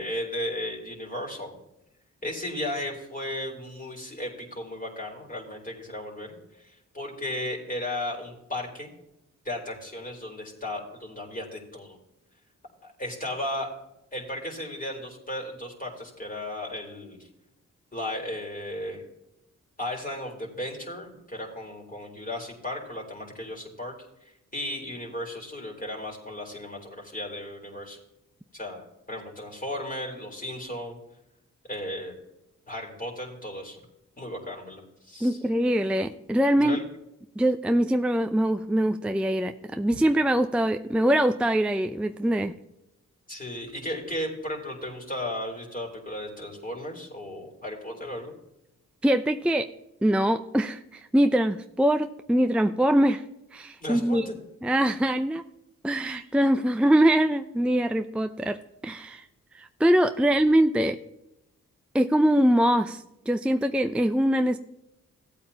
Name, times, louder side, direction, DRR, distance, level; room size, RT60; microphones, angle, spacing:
voice 1, 0.0-1.6 2.2-8.9 9.4-12.0 12.8-13.7 14.1-17.2 17.9-19.0 19.8-23.9 24.5-28.0 28.5-31.0 31.6-32.1 32.7-33.8 34.2-35.4 36.5-36.8 43.3-48.3 53.8-54.4, left 1 dB, 25° left, -1 dB, 4.1 m, -35 dB
voice 2, 35.2-36.8 37.4-42.5 49.0-49.7 50.0-53.2 53.5-54.2 54.6-55.5 55.8-59.3 59.5-61.0 61.9-64.6, right 1 dB, 5° right, 7 dB, 0.5 m, -23 dB
16.0 x 8.4 x 2.9 m, 0.88 s
supercardioid pair, 45°, 34 cm